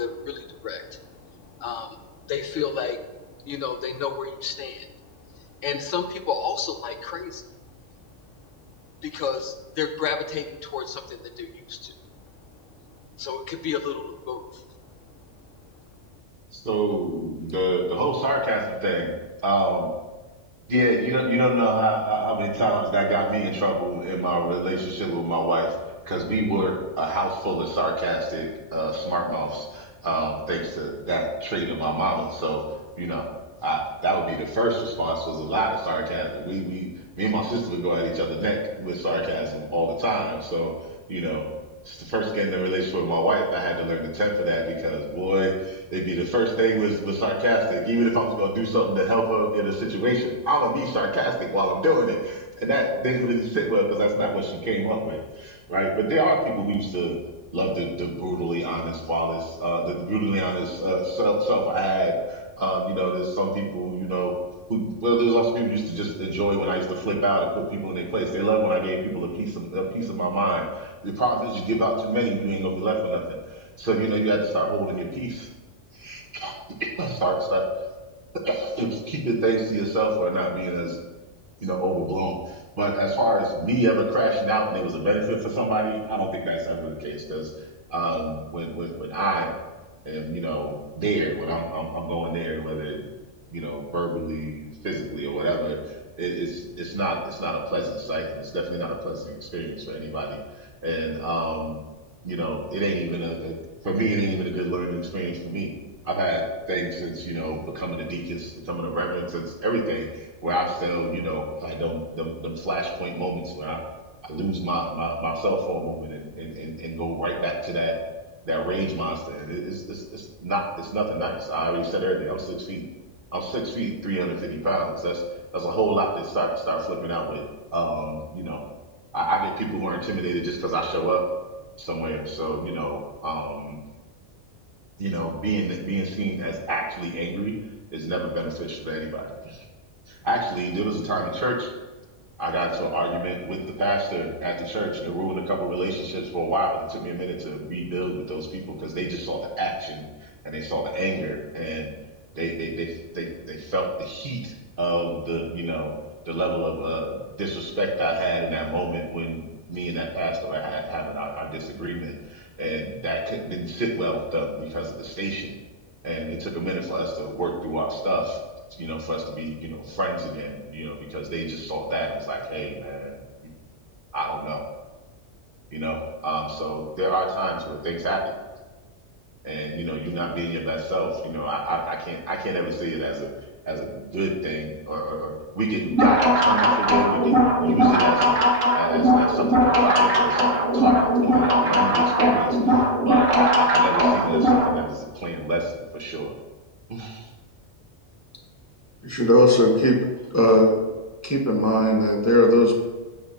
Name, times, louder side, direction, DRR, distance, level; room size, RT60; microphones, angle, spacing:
voice 1, 0.0-4.9 5.3-7.4 9.0-11.9 13.2-14.6, left 7 dB, 70° left, 8 dB, 0.9 m, -31 dB
voice 2, 16.5-19.1 19.4-19.9 20.7-25.8 26.1-33.3 33.6-36.9 37.2-40.7 41.1-41.4 41.8-57.1 57.5-64.3 64.7-73.2 73.5-75.5 75.9-76.5 76.8-77.7 78.4-81.0 81.6-87.5 87.9-89.5 90.0-93.1 93.5-101.8 102.2-103.5 103.8-105.7 106.0-113.8 114.3-117.9 118.4-122.8 123.3-125.2 125.5-127.4 127.7-128.6 129.1-131.2 131.8-133.8 135.0-137.5 137.9-139.6 140.1-141.7 142.4-151.9 152.3-155.9 156.3-165.6 166.0-168.4 168.8-173.2 174.1-174.6 175.7-178.3 179.4-183.3 183.7-196.3 196.9-197.3, right 1 dB, 45° right, 1 dB, 1.2 m, -26 dB
backspace beat, 185.9-194.7, equal, 75° right, 1.7 m, -19 dB
voice 3, 199.0-200.0 200.3-200.7 201.2-202.8, left 1 dB, 15° left, 1 dB, 1.1 m, -17 dB
8.9 x 3.6 x 6.8 m, 1.2 s
omnidirectional pair, 1.4 m